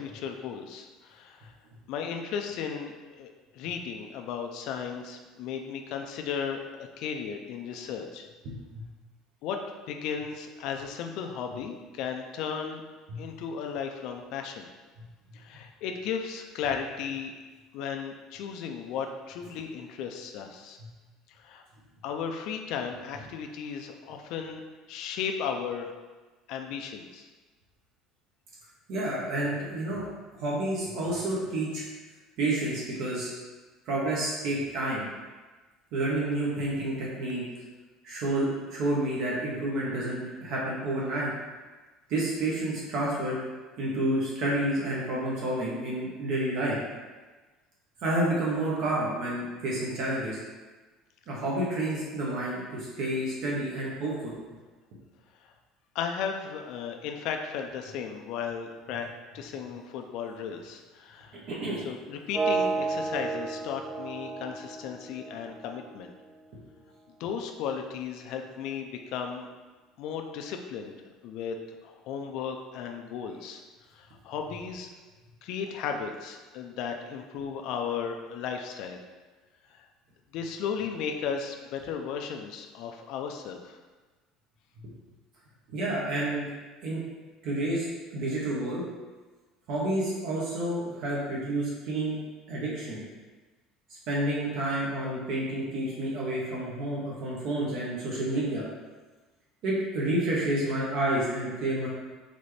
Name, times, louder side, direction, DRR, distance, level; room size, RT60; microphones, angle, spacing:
voice 1, 0.0-1.5 1.9-8.2 9.4-9.6 9.9-12.8 13.2-14.7 15.3-17.3 17.7-20.8 21.4-21.6 22.0-24.6 24.9-25.9 26.5-27.3 55.9-61.4 61.8-66.1 67.2-69.5 70.0-71.0 71.2-71.6 71.8-73.6 73.9-74.9 75.4-79.0 79.8-79.9 80.3-83.8, left 7 dB, 55° left, 4 dB, 0.4 m, -35 dB
voice 2, 8.4-8.8 13.1-13.2 28.9-30.1 30.4-31.8 32.4-33.3 33.9-35.0 35.9-37.4 38.0-41.3 42.1-43.4 43.8-46.8 48.0-50.4 51.3-54.3 61.5-61.8 85.7-86.5 86.8-87.0 87.4-88.8 89.7-92.2 92.5-93.0 94.1-98.6 99.6-101.9, right 1 dB, 50° right, -5 dB, 0.9 m, -29 dB
sound 1, 62.3-66.3, right 4 dB, 5° right, 0.4 m, -32 dB
4.0 x 3.3 x 3.2 m, 1.3 s
cardioid pair, 165°, 0 cm